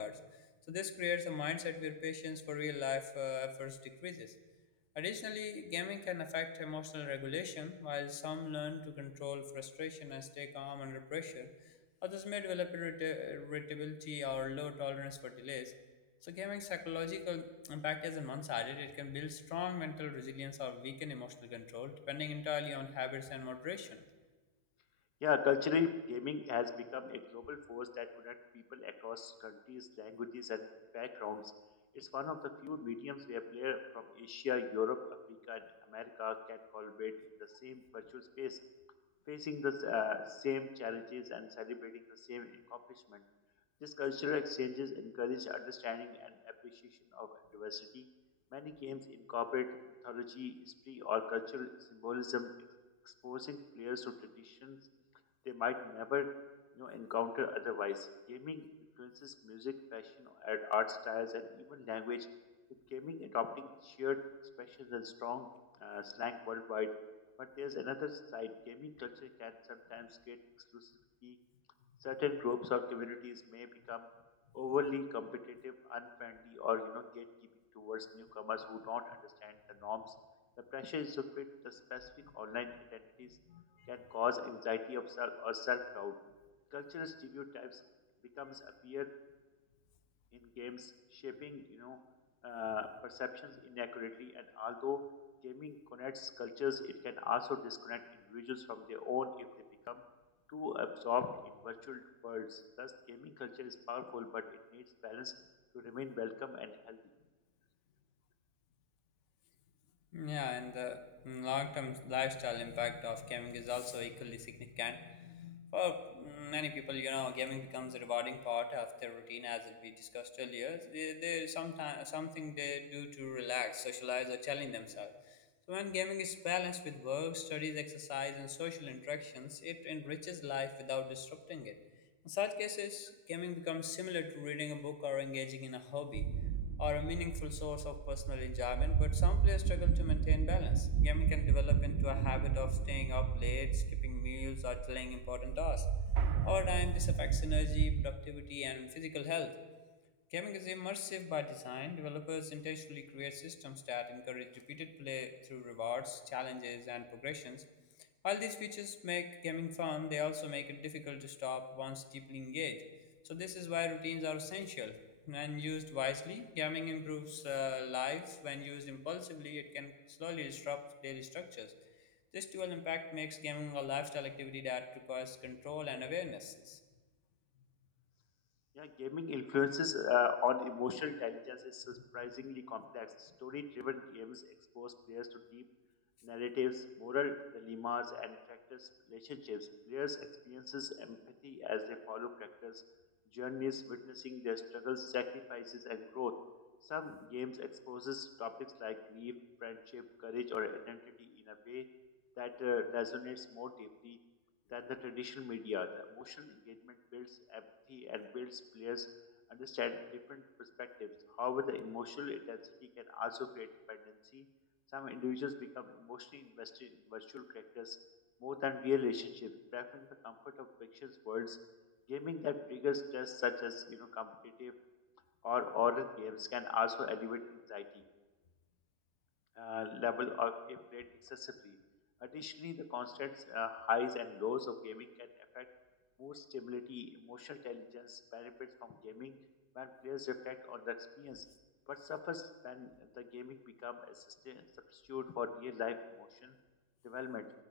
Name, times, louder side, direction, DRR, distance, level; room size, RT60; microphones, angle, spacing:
voice 1, 0.0-4.3 5.0-11.7 12.0-15.7 16.2-24.0 83.5-83.9 110.1-125.4 125.7-131.7 132.2-136.2 136.8-145.9 146.4-149.6 150.3-157.6 158.2-162.8 163.3-165.0 165.3-171.7 172.3-176.8 182.4-182.5, left 8 dB, 55° left, 11 dB, 1.1 m, -40 dB
voice 2, 25.2-30.7 30.9-31.4 31.9-35.0 35.3-35.6 35.9-37.1 37.6-38.6 39.3-41.9 42.2-42.8 43.1-43.2 43.8-46.5 47.1-48.1 48.5-49.7 50.0-50.5 50.9-52.5 53.1-54.8 55.5-56.3 56.8-58.7 59.0-62.3 62.9-64.2 64.6-65.5 65.8-66.9 67.4-70.4 70.8-70.9 71.2-71.4 72.0-74.1 74.5-75.3 75.6-77.2 77.8-79.5 79.8-80.1 80.7-82.1 82.3-83.3 83.9-86.1 86.7-87.8 88.3-89.1 90.3-92.0 92.4-95.0 95.4-98.0 98.3-99.5 99.9-100.0 100.5-104.4 104.7-105.3 105.7-107.0 178.8-184.4 184.8-185.6 186.2-191.2 191.4-192.8 193.3-195.2 195.5-196.3 196.8-199.3 199.6-201.8 202.4-204.2 204.7-207.6 207.9-209.1 209.5-210.0 210.3-211.1 211.4-212.6 213.1-214.4 214.9-218.0 218.4-220.7 221.0-221.6 222.1-224.3 224.6-224.7 225.4-227.4 227.7-227.8 229.6-231.8 232.2-235.1 235.5-235.6 236.2-239.3 239.8-241.5 241.9-244.6 244.9-246.5 247.0-247.5, left 8 dB, 75° left, 11 dB, 1.3 m, -40 dB
sound 1, 136.1-148.1, right 7 dB, 65° right, 1.0 m, -32 dB
24.5 x 9.4 x 5.2 m, 1.3 s
omnidirectional pair, 1.7 m